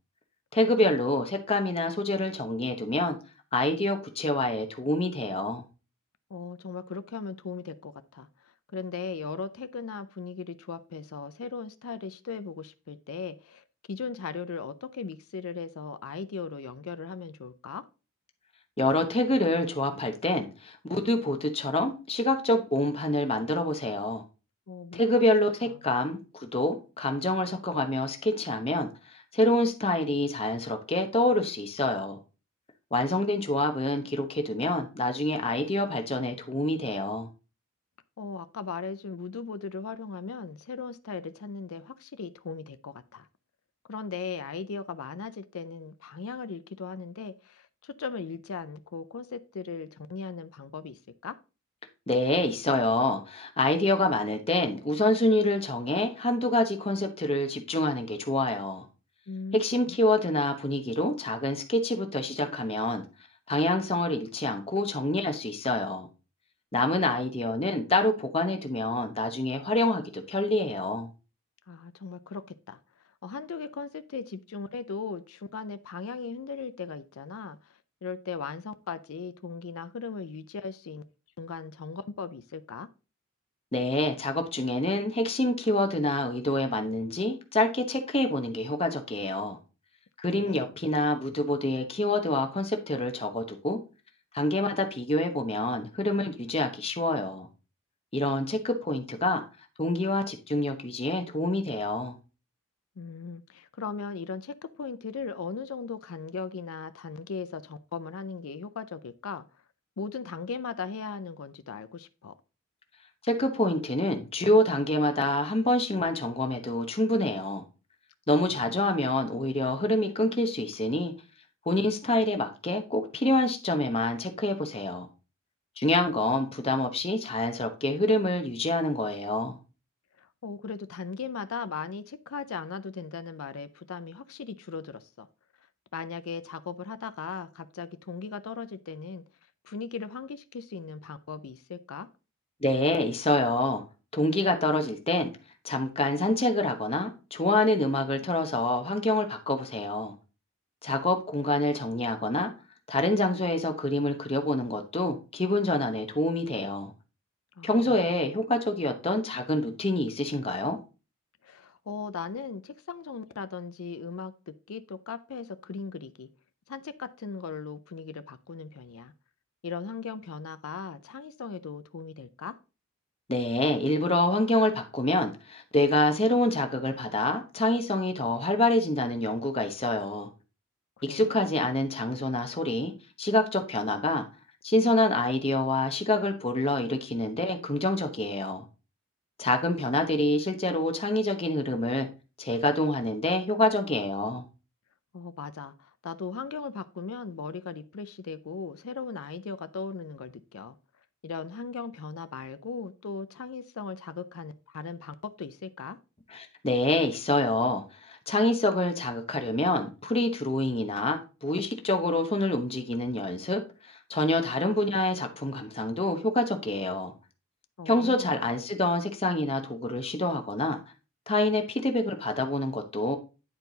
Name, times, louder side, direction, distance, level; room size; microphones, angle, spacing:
voice 1, 0.5-3.2 3.5-5.6 18.8-24.2 24.9-28.9 29.3-32.2 32.9-37.3 52.1-58.8 59.5-63.0 63.5-66.1 66.7-71.1 83.7-89.6 90.2-93.8 94.3-97.5 98.1-99.4 99.8-102.2 113.2-117.6 118.3-121.1 121.7-125.1 125.8-129.6 142.6-143.8 144.1-145.3 145.6-150.1 150.8-152.5 152.9-156.9 157.6-160.8 173.3-180.3 181.0-182.9 183.2-184.2 184.6-188.6 189.4-192.1 192.4-194.4 206.3-213.6 213.9-217.1 217.9-220.8 221.3-223.2, left 2 dB, 25° left, 0.9 m, -27 dB
voice 2, 6.3-17.8 24.7-25.2 25.7-25.8 38.2-43.3 43.9-51.4 59.3-59.6 59.9-60.0 71.7-72.8 73.2-77.6 78.0-81.0 81.4-82.9 90.3-90.6 103.0-109.4 110.0-112.3 118.5-118.8 130.2-135.3 135.9-139.2 139.6-142.1 157.6-158.1 161.4-166.3 166.7-169.1 169.6-172.6 181.1-181.3 195.1-200.7 201.2-206.0 217.8-218.3, left 5 dB, 90° left, 0.5 m, -38 dB
9.8 x 4.5 x 3.9 m
head